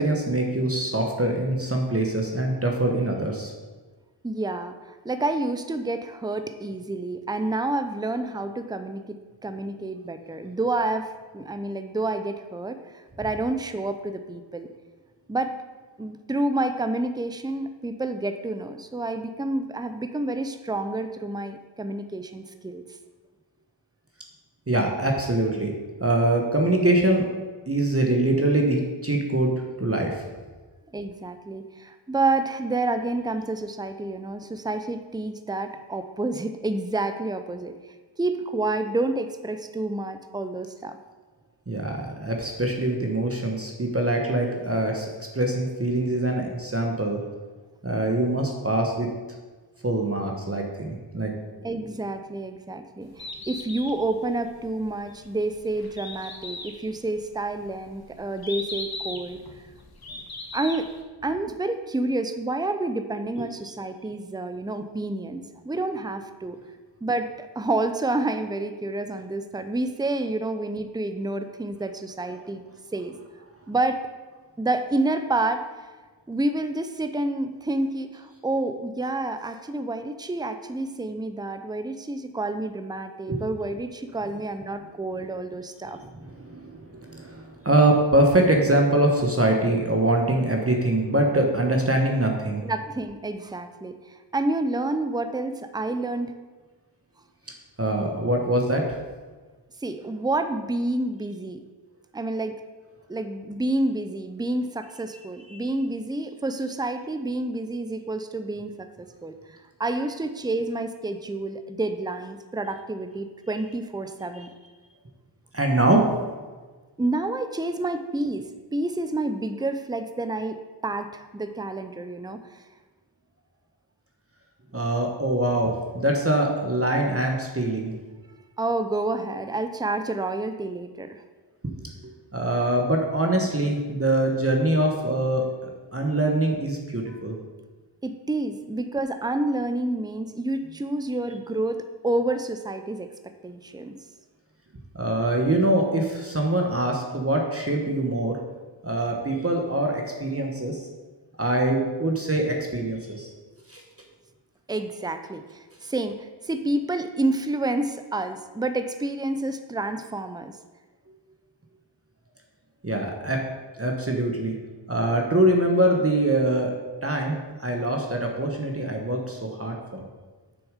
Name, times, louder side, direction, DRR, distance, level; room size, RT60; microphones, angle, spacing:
voice 1, 0.0-3.5 24.7-25.7 26.0-27.2 27.7-29.5 29.8-30.2 41.7-45.1 45.3-47.2 47.8-49.1 49.8-51.3 83.3-83.4 85.9-86.0 86.3-92.6 97.8-99.0 105.5-105.6 115.5-116.1 124.7-127.9 132.3-137.4 144.9-148.4 148.8-150.9 151.4-153.3 153.7-153.8 162.8-163.4 163.8-164.5 164.9-166.7 167.0-167.4 167.6-170.0, right 1 dB, 30° right, 2 dB, 1.1 m, -23 dB
voice 2, 4.2-14.7 15.3-15.5 16.0-22.8 30.9-41.0 51.1-51.3 51.6-59.4 60.5-60.9 61.2-66.6 67.0-72.6 72.9-73.1 73.7-74.1 74.6-75.7 76.3-86.0 92.6-96.3 99.8-101.6 102.1-102.5 103.1-108.9 109.2-114.5 117.0-120.6 120.8-122.6 128.6-131.2 138.0-143.1 143.4-144.1 154.7-160.6, right 2 dB, 10° right, 9 dB, 0.5 m, -29 dB
Bird, 53.0-61.0, left 2 dB, 55° left, 1.2 m, -39 dB
7.0 x 6.3 x 5.1 m, 1.3 s
wide cardioid pair, 60°, 45 cm